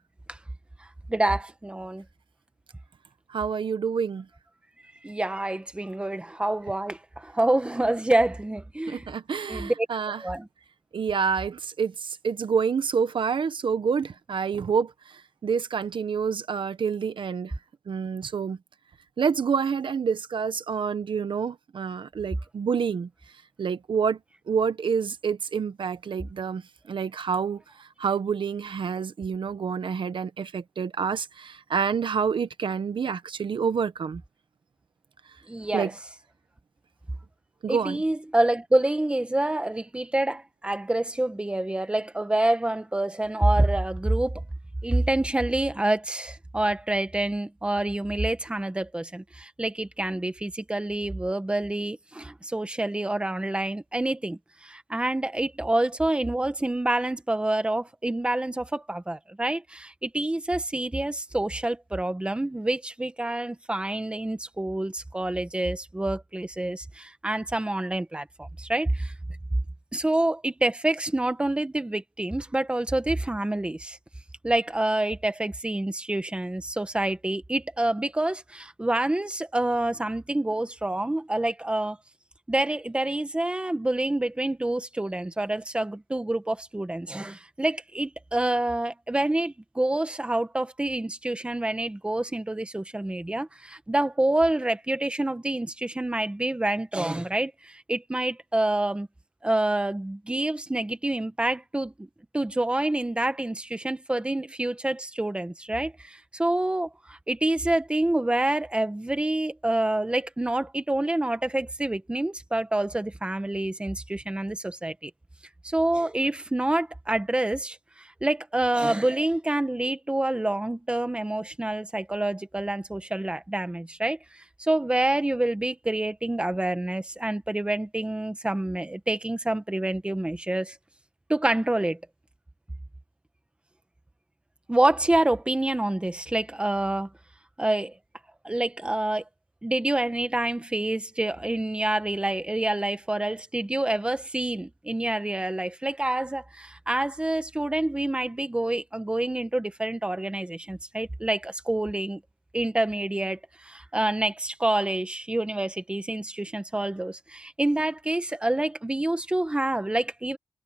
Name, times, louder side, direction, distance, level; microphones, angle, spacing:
voice 1, 0.8-2.0 5.0-9.1 9.5-10.5 35.5-36.0 37.7-44.4 44.8-69.1 69.5-69.6 69.9-74.0 74.4-82.0 82.5-99.1 99.4-102.1 102.3-115.1 115.6-130.8 131.3-132.0 134.7-137.1 137.6-138.0 138.4-139.2 139.6-152.2 152.5-160.4, right 1 dB, 10° right, 1.3 m, -27 dB
voice 2, 3.3-4.3 8.9-10.2 10.9-17.5 17.9-18.6 19.2-23.1 23.6-24.2 24.5-26.6 26.9-34.2 35.7-35.9 37.6-38.0, right 6 dB, 70° right, 0.9 m, -28 dB
wide cardioid pair, 175°, 9 cm